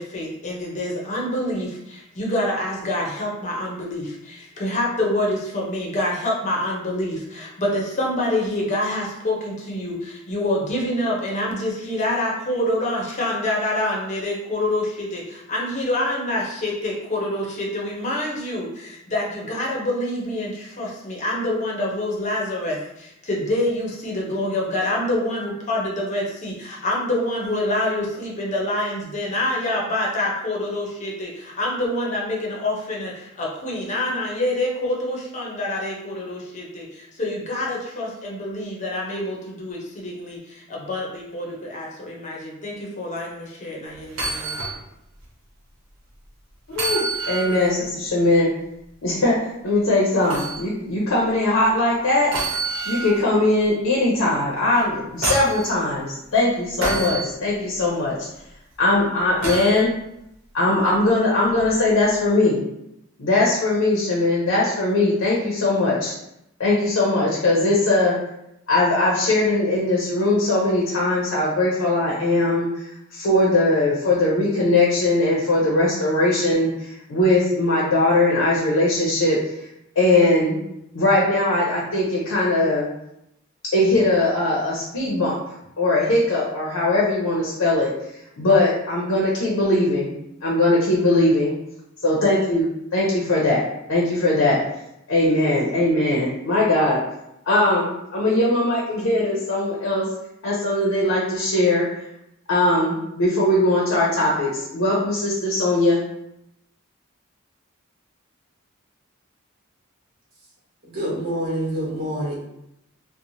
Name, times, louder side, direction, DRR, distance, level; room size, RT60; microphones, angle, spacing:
voice 1, 0.0-44.6, left 1 dB, 35° left, -2 dB, 0.6 m, -26 dB
sound 1, 44.1-44.8 45.2-45.3 46.7-47.7 50.3-50.6 52.3-53.3 54.7-55.6 56.8-57.2 59.4-59.8 61.6-61.7, right 2 dB, 85° right, 0.9 m, -27 dB
voice 2, 46.7-48.5 49.0-52.3 52.8-58.2 58.8-59.9 60.5-62.6 63.2-66.1 66.6-68.2 68.7-79.7 80.0-80.6 80.9-82.9 83.7-85.4 85.8-90.2 90.4-91.5 92.0-94.6 95.1-97.0 97.5-100.1 100.4-102.0 102.5-106.0, left 2 dB, 90° left, -5 dB, 0.6 m, -20 dB
voice 3, 110.9-112.4, equal, 50° right, -7 dB, 1.3 m, -26 dB
3.0 x 2.1 x 2.6 m, 0.82 s
head